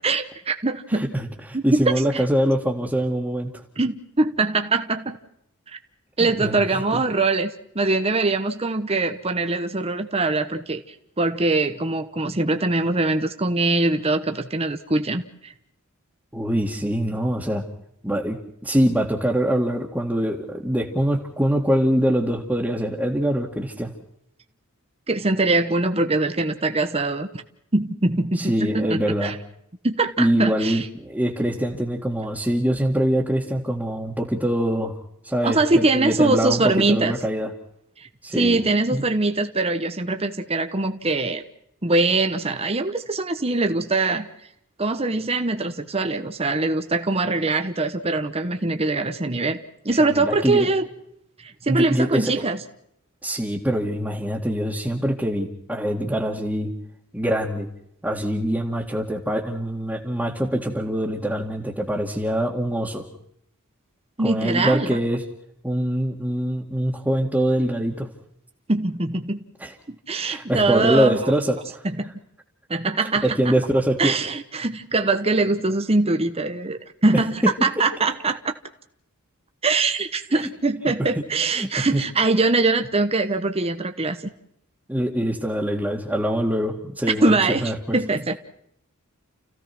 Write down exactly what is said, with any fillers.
Hicimos la casa de los famosos en un momento. Les otorgamos roles. Más bien deberíamos como que ponerles esos roles para hablar porque, porque como, como siempre tenemos eventos con ellos y todo, capaz que nos escuchan. Uy, sí, no, o sea, va- sí, va a tocar hablar cuando de, de uno, uno cuál de los dos podría ser, Edgar o Cristian. Cristian sería uno porque es el que no está casado. Sí, es verdad. Igual eh, Cristian tiene como, sí, yo siempre vi a Cristian como un poquito, O sea, ¿sabes? sí Que tiene le su- temblaba sus un poquito la formitas. caída. Sí, Sí, tiene sus formitas, pero yo siempre pensé que era como que, bueno, o sea, hay hombres que son así, les gusta, ¿cómo se dice? Metrosexuales, o sea, les gusta como arreglarse y todo eso, pero nunca me imaginé que llegara a ese nivel. Y sobre todo mira que porque yo, ella siempre yo, le he yo visto con esa- chicas. sí, pero yo imagínate, yo siempre que vi a Edgar así grande, así bien machote, pa- me- macho pecho peludo literalmente, que parecía un oso, con Edgar Literal. que es un, un, un joven todo delgadito, el pobre lo Todo. destroza. ¿A quién destroza a quién? Capaz que le gustó su cinturita. Ay, yo no, yo no te tengo que dejar porque ya entro a clase. Y listo, dale, Gladys. Hablamos luego. Seguimos el chisme después. Bye.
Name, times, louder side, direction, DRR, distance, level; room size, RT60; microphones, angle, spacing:
voice 1, 0.0-1.1 1.5-2.2 3.8-5.2 5.7-5.8 6.2-15.5 25.1-27.4 27.7-29.3 29.8-30.9 35.4-37.1 38.0-41.4 41.8-44.3 44.8-49.6 49.8-50.9 51.4-52.6 64.2-65.0 68.7-69.4 69.9-71.3 71.8-72.1 72.7-73.5 74.0-78.5 79.6-84.2 87.2-88.4, right 3 dB, 25° right, 7 dB, 1.2 m, -23 dB
voice 2, 0.9-3.5 6.2-7.0 16.3-17.6 18.0-18.4 18.6-23.9 28.4-29.4 30.2-35.0 35.2-37.5 38.2-38.6 38.9-39.0 50.0-50.7 51.7-52.4 53.2-56.7 57.1-57.7 58.0-63.0 64.2-65.2 65.6-68.1 69.6-69.7 70.2-71.8 73.2-74.1 77.1-77.2 80.3-80.5 81.2-81.3 81.6-82.0 84.9-88.0, equal, 5° right, -3 dB, 2.2 m, -24 dB
30.0 x 16.0 x 6.1 m, 0.75 s
head